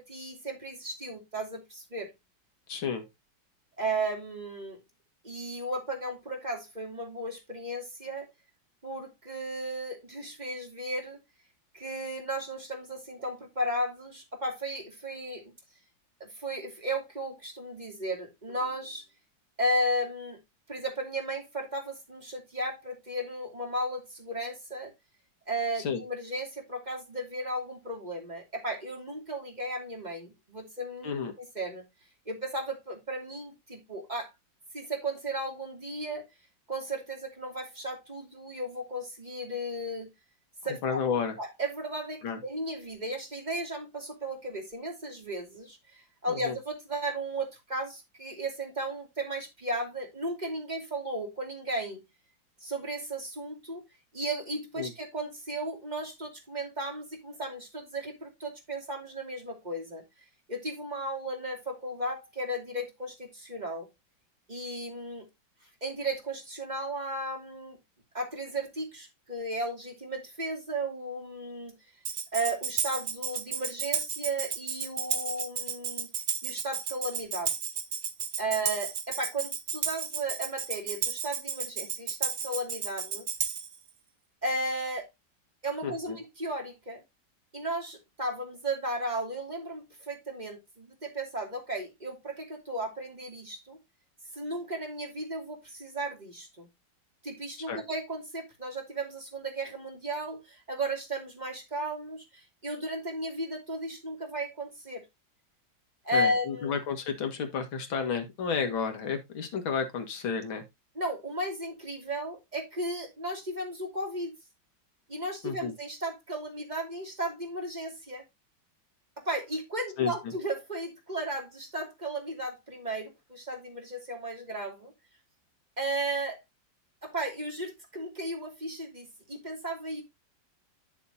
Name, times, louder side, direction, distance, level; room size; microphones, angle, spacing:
voice 1, 0.0-2.1 3.8-4.8 5.2-8.3 8.8-11.2 11.7-15.5 16.2-19.1 19.6-20.4 20.7-24.9 25.5-31.9 32.3-34.3 34.7-36.3 36.7-40.1 40.6-41.0 41.4-52.0 52.6-53.8 54.1-60.0 60.5-63.9 64.5-65.3 65.8-67.8 68.1-71.8 72.3-76.1 76.4-77.5 78.4-83.3 84.4-85.1 85.6-87.0 87.5-93.8 94.3-96.7 97.2-105.0 106.0-106.7 110.9-114.3 115.1-118.2 119.2-124.9 125.8-126.4 127.0-130.0, right 1 dB, 20° right, 2.8 m, -35 dB
voice 2, 2.7-3.1 25.8-26.0 31.0-31.3 40.8-41.4 42.2-42.4 46.3-46.5 54.8-54.9 85.8-86.2 97.7-97.8 106.1-110.6 115.4-115.7 120.0-120.1, left 6 dB, 90° left, 2.5 m, -31 dB
Tambourine, 72.0-83.8, right 7 dB, 50° right, 1.1 m, -33 dB
10.0 x 7.0 x 2.7 m
omnidirectional pair, 2.1 m